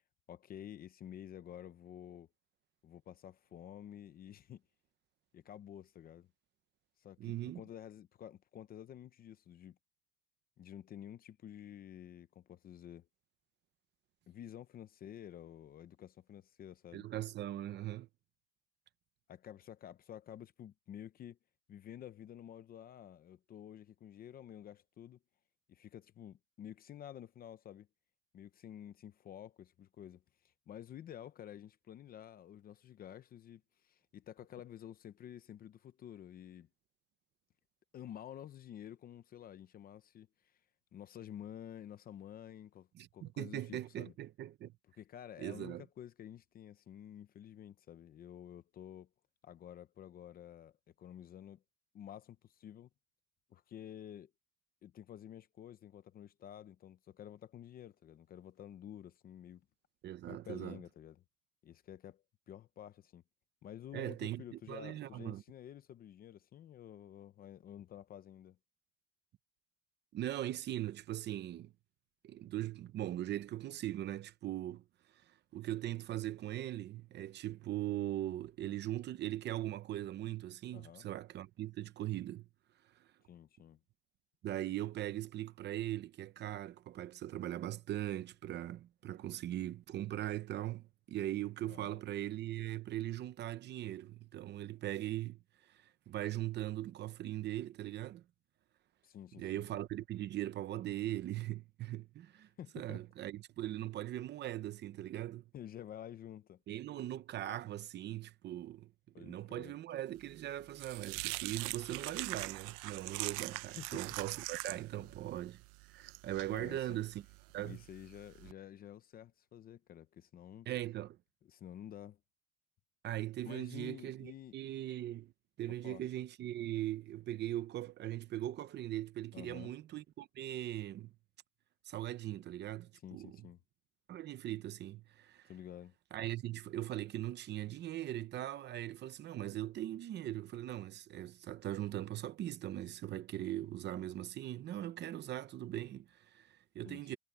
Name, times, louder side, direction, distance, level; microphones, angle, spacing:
voice 1, 0.3-2.3 2.8-4.6 5.3-6.3 7.0-9.8 10.6-13.1 14.3-17.1 19.3-21.4 21.7-25.2 25.7-27.9 28.3-36.7 37.9-40.3 40.9-42.9 43.1-44.1 45.0-49.1 49.4-51.6 51.9-52.9 53.5-54.3 54.8-59.6 60.3-61.2 61.6-63.2 63.6-68.6 80.7-81.1 83.3-83.8 91.7-92.0 99.0-99.7 102.6-103.0 105.5-106.6 109.1-109.7 113.8-114.0 115.0-115.1 116.5-117.0 117.6-120.7 121.5-122.2 123.5-124.5 125.8-126.0 129.3-129.7 133.0-133.6 135.4-135.9 146.8-147.2, left 10 dB, 30° left, 0.6 m, -51 dB
voice 2, 7.2-7.6 16.9-18.1 43.0-44.7 45.4-45.8 60.0-60.8 63.9-65.4 70.1-71.7 72.2-74.8 75.5-82.5 84.4-95.4 95.7-98.2 99.4-102.5 102.7-105.4 106.7-108.9 109.2-115.6 115.9-117.2 117.5-117.8 120.7-121.2 123.0-125.3 125.6-131.1 131.9-133.4 134.1-135.5 136.1-147.2, right 13 dB, 35° right, 0.7 m, -40 dB
sound 1, 110.3-118.5, right 22 dB, 85° right, 0.7 m, -43 dB
cardioid pair, 180°, 31 cm